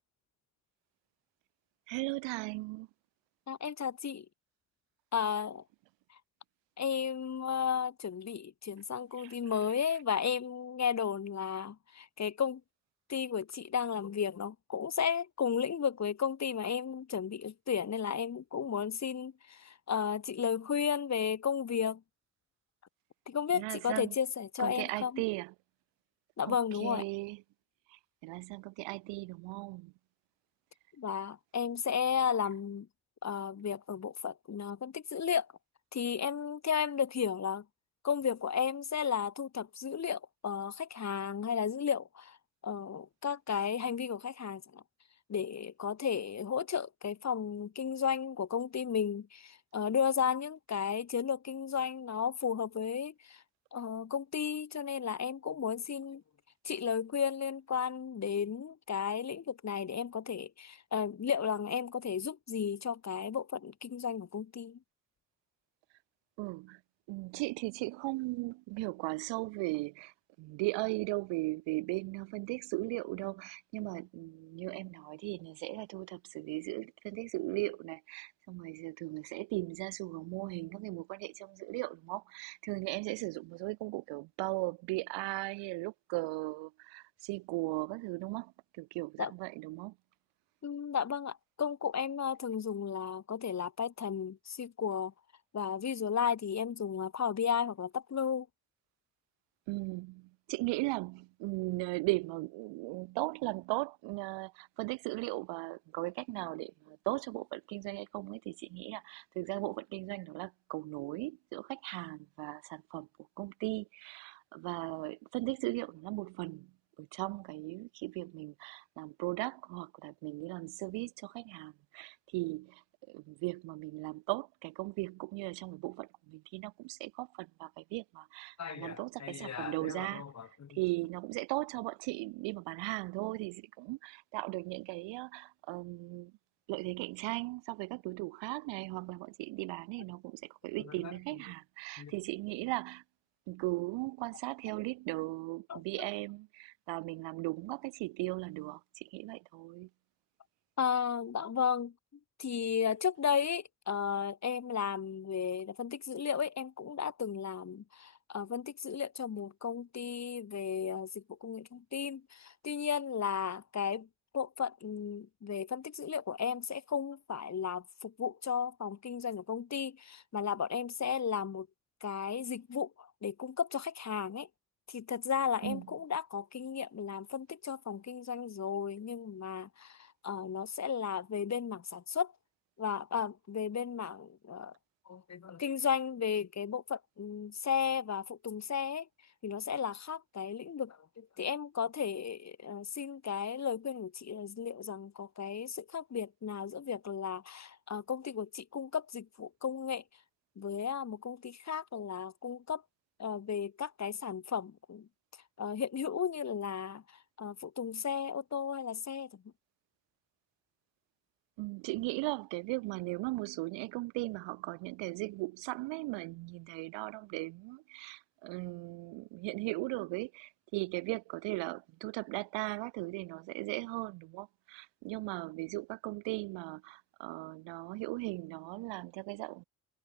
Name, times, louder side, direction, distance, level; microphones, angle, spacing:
voice 1, 1.9-2.9 9.2-9.3 23.5-24.1 24.6-25.5 26.4-27.4 27.9-29.9 66.4-66.8 67.1-70.1 70.4-89.9 99.7-113.1 113.4-116.7 117.0-130.2 130.7-136.3 136.7-143.0 143.5-149.9 175.6-175.9 211.6-229.6, right 23 dB, 75° right, 0.9 m, -38 dB
voice 2, 3.5-4.2 5.1-5.6 6.8-12.6 13.1-22.0 23.3-25.2 26.4-27.0 31.0-32.9 33.2-35.5 35.9-37.6 38.0-42.4 42.6-44.8 45.3-53.4 53.7-56.2 56.6-64.8 89.2-89.3 90.6-95.1 95.5-98.5 128.6-130.7 141.0-141.1 142.0-142.1 145.7-146.1 150.8-151.9 152.4-164.1 164.3-171.7 172.0-174.5 174.9-182.3 182.8-184.7 185.1-189.1 189.4-200.0 200.6-202.8 203.2-205.1 205.6-207.0 207.4-209.3, left 7 dB, 40° left, 1.3 m, -34 dB
hypercardioid pair, 55°, 43 cm